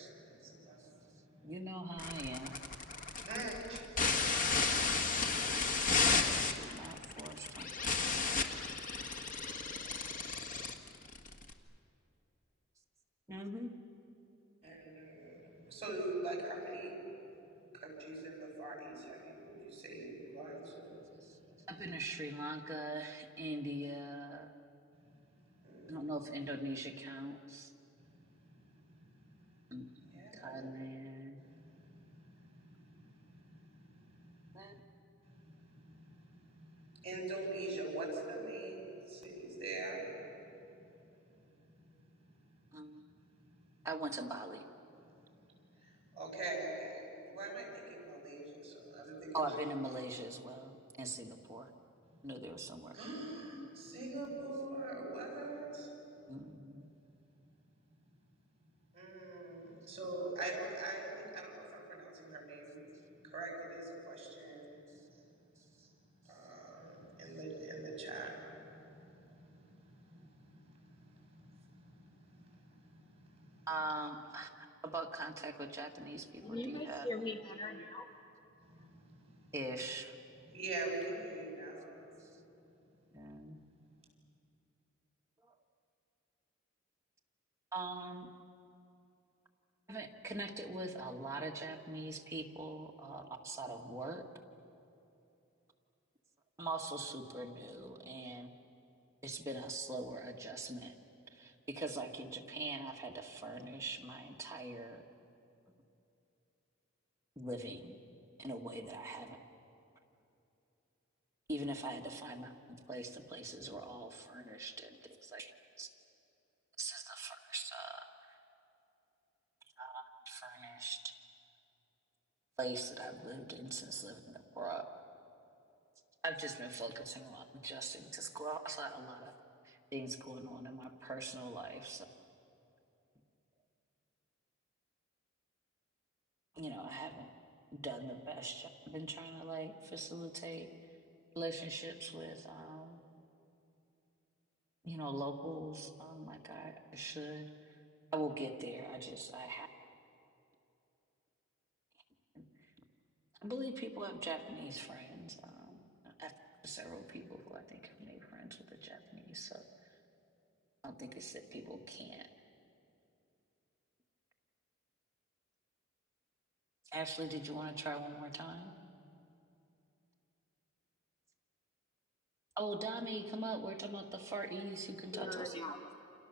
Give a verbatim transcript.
You know how I am. Mm-hmm. So, like, how many countries in the Far East have you, would you say you are? I've been to Sri Lanka, India. I don't know if Indonesia counts. Yeah. Thailand. Indonesia, what's the main cities there? Um, I went to Bali. Okay. Why am I thinking Malaysia? So I'm thinking oh, I've been in Malaysia as well, and Singapore. I knew there was somewhere. Singapore, what? Mm-hmm. Mm, so I don't, I think, I don't know if I'm pronouncing her name correctly. There's a question um, in the in the chat. Um, about contact with Japanese people. Can you guys hear me better now? Ish. Yeah, we can hear you now. Yeah. Um, I haven't connected with a lot of Japanese people uh, outside of work. I'm also super new, and it's been a slower adjustment because, like in Japan, I've had to furnish my entire living in a way that I haven't. Even if I had to find my own place, the places were all furnished and things like this. This is the first uh, uh, furnished place that I've lived in since living abroad. I've just been focusing on adjusting to school. I also had a lot of things going on in my personal life, so you know, I haven't done the best job. I've been trying to like facilitate relationships with, um, you know, locals, um, like I should. I will get there. I just, I have. I believe people have Japanese friends. Um, I have several people who I think have made friends with the Japanese, so I don't think it's that people can't. Ashley, did you want to try one more time? Oh, Dami, come up. We're talking about the Far East. You can talk to us.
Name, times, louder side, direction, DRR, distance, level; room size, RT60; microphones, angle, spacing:
voice 1, 0.0-1.4 3.2-3.9 14.6-17.0 17.7-21.0 21.3-21.5 25.3-26.0 28.1-29.7 30.0-30.7 31.4-34.8 35.2-40.1 40.5-40.7 41.9-42.0 42.3-42.6 43.2-43.9 45.8-49.6 52.1-52.2 52.9-55.9 58.9-62.9 63.2-64.8 65.8-65.9 66.2-73.7 78.6-79.6 80.5-82.0, right 2 dB, 30° right, 0 dB, 7.1 m, -45 dB
voice 2, 1.4-2.6 6.5-7.7 13.3-13.7 21.3-21.4 21.7-24.5 25.9-27.7 29.7-29.9 30.3-31.4 34.5-34.8 42.7-43.0 43.8-44.6 49.3-51.7 52.2-52.9 56.3-56.9 73.7-77.1 79.5-80.1 83.1-83.6 87.7-88.3 89.9-94.2 96.6-98.5 99.2-100.9 101.3-105.0 107.4-108.0 108.4-109.4 111.5-112.5 112.9-115.5 115.8-115.9 116.8-118.4 119.8-121.1 122.6-124.8 126.2-129.3 129.6-132.0 136.6-137.2 137.7-140.7 141.4-143.0 144.8-147.4 148.1-149.7 152.4-152.5 153.4-156.3 156.6-159.7 160.8-162.3 166.9-168.7 172.6-175.6, right 2 dB, 15° right, 0 dB, 1.7 m, -43 dB
sound 1, 2.0-11.5, left 4 dB, 45° left, 1.7 m, -33 dB
voice 3, 76.4-78.1 175.1-175.9, left 1 dB, 25° left, 5 dB, 0.9 m, -41 dB
29.5 x 27.5 x 7.0 m, 2.8 s
head